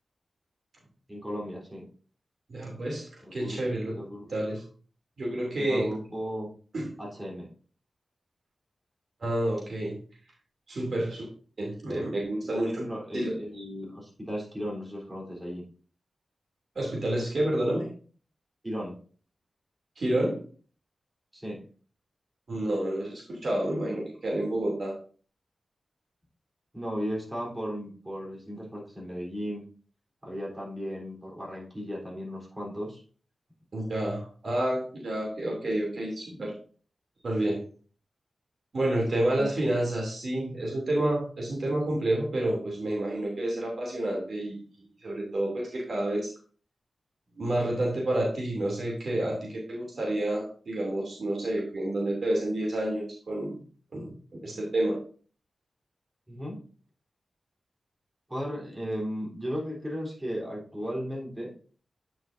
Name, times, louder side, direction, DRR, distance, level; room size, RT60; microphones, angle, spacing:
voice 1, 1.1-1.9 3.3-3.6 4.0-4.3 5.6-6.5 7.0-7.5 12.4-15.7 18.6-19.0 21.3-21.7 26.7-29.6 30.2-33.0 39.4-39.5 56.3-56.6 58.3-61.5, equal, 20° right, -4 dB, 3.5 m, -35 dB
voice 2, 2.5-3.9 4.3-4.6 5.2-5.9 6.7-6.9 9.2-10.0 10.7-11.3 11.6-12.8 13.1-13.6 16.7-17.9 20.0-20.4 22.5-24.9 33.7-36.5 37.2-37.6 38.7-46.3 47.4-53.6 53.9-54.1 54.4-55.0, right 1 dB, 65° right, -2 dB, 2.6 m, -29 dB
9.2 x 6.0 x 2.6 m, 0.41 s
cardioid pair, 65°, 0 cm